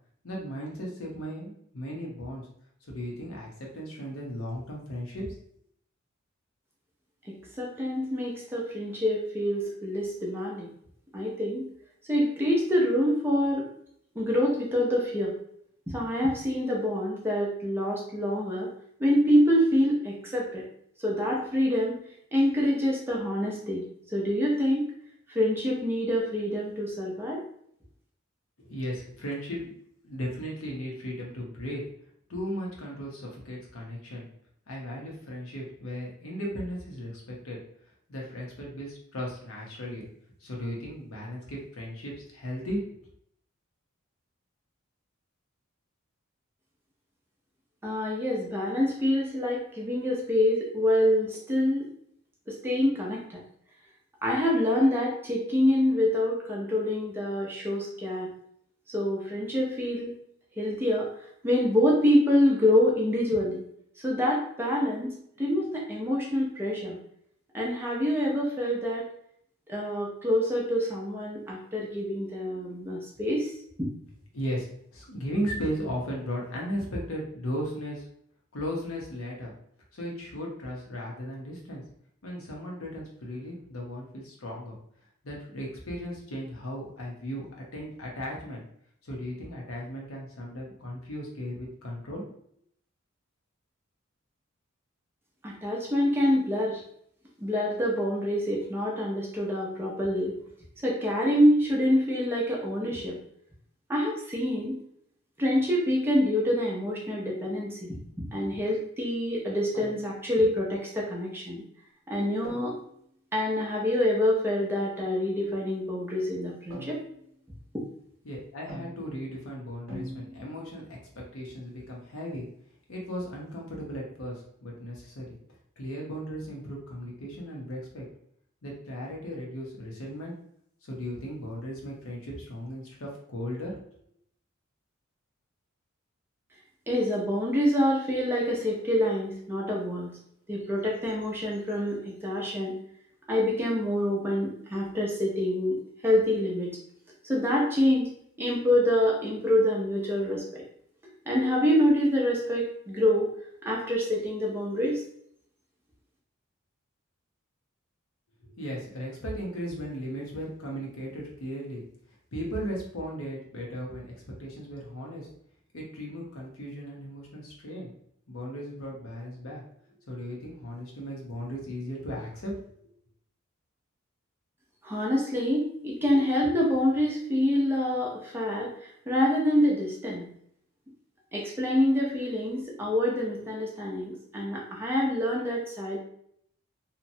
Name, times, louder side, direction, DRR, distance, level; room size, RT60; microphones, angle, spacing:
voice 1, 0.2-2.5 2.9-5.2 28.6-29.7 30.0-31.8 32.3-34.3 34.7-37.6 38.1-40.1 40.4-42.8 74.3-78.0 78.5-79.5 79.9-81.8 82.2-84.8 85.2-88.6 89.0-92.2 118.2-121.0 121.3-122.5 122.9-125.4 125.8-128.1 128.6-130.3 130.9-133.7 158.5-161.8 162.3-165.3 165.7-167.9 168.3-169.6 169.9-172.5, equal, 85° left, -2 dB, 0.8 m, -36 dB
voice 2, 7.3-10.7 11.1-11.7 12.1-13.7 14.2-15.4 15.9-18.7 19.0-20.6 21.0-22.0 22.3-23.8 24.1-24.8 25.3-27.4 47.8-51.9 52.5-53.4 54.2-58.3 58.9-60.2 60.6-61.1 61.4-63.6 64.0-67.0 67.5-69.1 69.7-73.5 73.8-73.9 95.4-96.8 97.4-100.3 100.8-103.2 103.9-104.8 105.4-111.6 112.1-112.8 113.3-117.0 117.7-117.8 136.9-140.2 140.5-142.7 143.3-146.8 147.2-148.1 148.4-150.6 151.3-153.3 153.6-155.0 174.8-180.3 181.3-186.0, left 1 dB, 10° right, -3 dB, 0.5 m, -26 dB
sound 1, 109.7-110.4 112.4-113.0 115.0-115.1 116.7-117.4 118.7-119.3 119.9-120.8, right 1 dB, 75° right, 0.8 m, -44 dB
2.8 x 2.1 x 2.6 m, 0.68 s
head